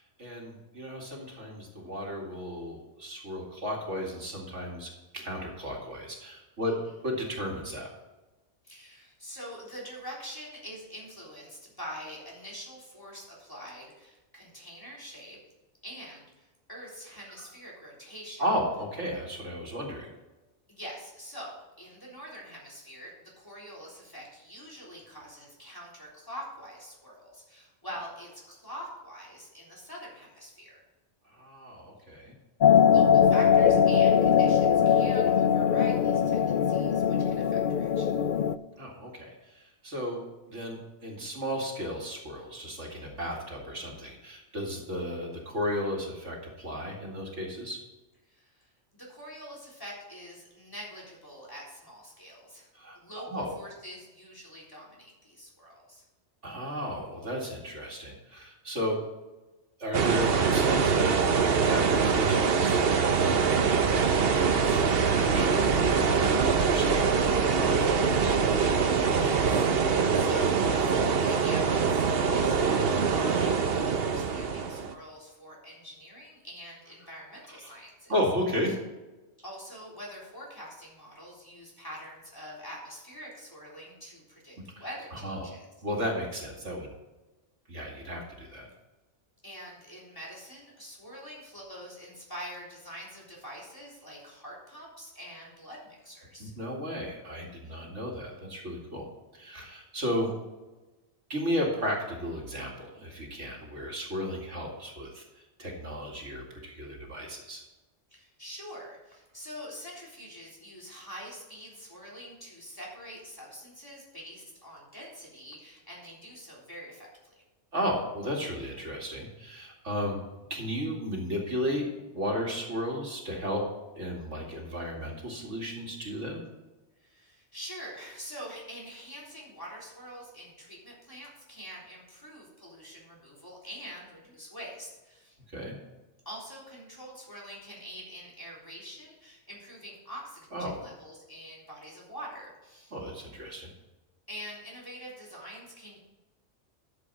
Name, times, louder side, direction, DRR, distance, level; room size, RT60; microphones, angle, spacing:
voice 1, 0.2-6.7 7.0-7.9 18.4-20.1 31.3-32.3 38.8-40.2 40.5-47.8 52.7-53.6 56.4-59.0 59.8-61.2 61.7-62.8 63.4-63.6 63.9-68.3 77.6-77.7 78.1-78.7 84.8-84.9 85.1-85.5 85.8-86.9 87.7-88.7 96.4-99.1 99.3-100.3 101.3-105.2 105.6-107.6 117.7-120.2 120.5-121.9 122.1-123.6 124.0-126.4 135.5-135.8 140.5-140.8 142.9-143.7, equal, 75° right, -1 dB, 2.6 m, -34 dB
voice 2, 8.6-15.4 15.8-18.4 20.7-30.8 32.8-38.1 44.8-45.1 48.3-52.7 53.0-56.0 69.1-78.1 79.4-85.7 89.4-96.5 97.6-98.0 108.1-117.3 127.0-135.4 136.3-143.0 144.3-146.0, equal, 20° left, -5 dB, 3.6 m, -45 dB
sound 1, 32.6-38.5, left 8 dB, 60° left, 0.6 m, -21 dB
sound 2, 59.9-74.9, right 5 dB, 55° right, 1.0 m, -24 dB
11.5 x 7.6 x 4.1 m, 1.1 s
omnidirectional pair, 1.2 m